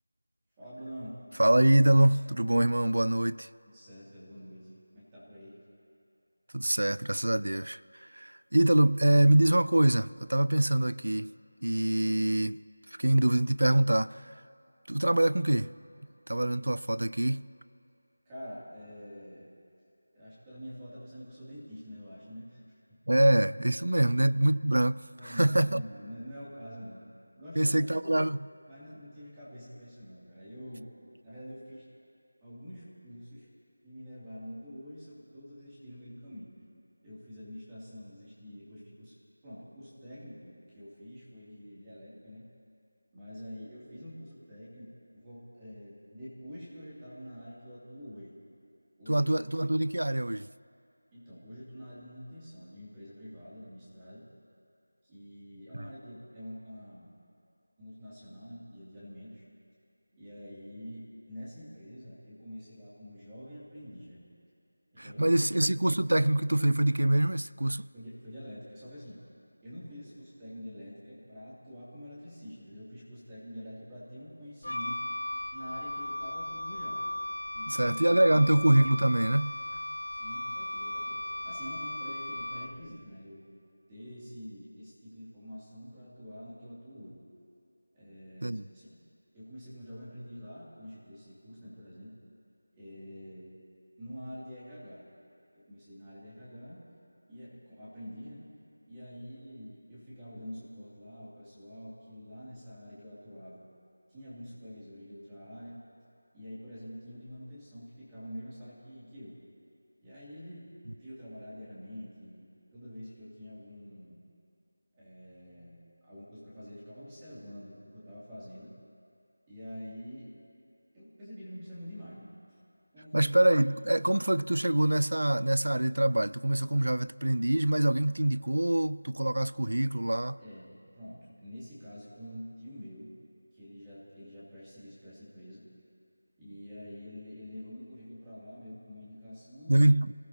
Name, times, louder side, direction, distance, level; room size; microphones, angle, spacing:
voice 1, 0.6-1.2 3.6-5.6 18.2-19.5 20.1-22.6 22.9-23.0 25.2-27.1 27.4-28.2 28.7-30.9 31.2-31.9 32.4-33.5 33.8-36.6 37.0-39.1 39.4-42.5 43.1-48.3 49.0-49.3 51.1-54.3 55.0-57.1 57.8-59.4 60.2-64.3 64.9-65.4 67.9-69.2 69.6-75.1 75.5-77.0 77.5-78.0 80.1-83.5 83.9-87.2 87.9-89.0 89.3-92.2 92.7-93.6 94.0-95.0 95.5-96.8 97.3-98.5 98.9-103.7 104.1-105.8 106.3-109.4 110.0-114.2 114.9-118.7 119.5-120.3 120.9-122.3 122.9-123.3 130.4-133.1 133.5-135.7 136.4-139.9, equal, 15° right, 2.9 m, -46 dB
voice 2, 1.4-3.5 6.5-11.3 11.6-12.6 13.0-14.3 14.9-15.7 16.3-17.5 23.1-25.8 27.6-28.4 49.1-50.5 65.0-67.9 77.7-79.6 88.4-88.6 123.1-130.4 139.7-140.1, right 1 dB, 85° right, 0.3 m, -25 dB
Wind instrument woodwind instrument, 74.6-83.0, left 1 dB, 80° left, 0.4 m, -36 dB
26.5 x 15.5 x 3.0 m
figure-of-eight pair, 175°, 0 cm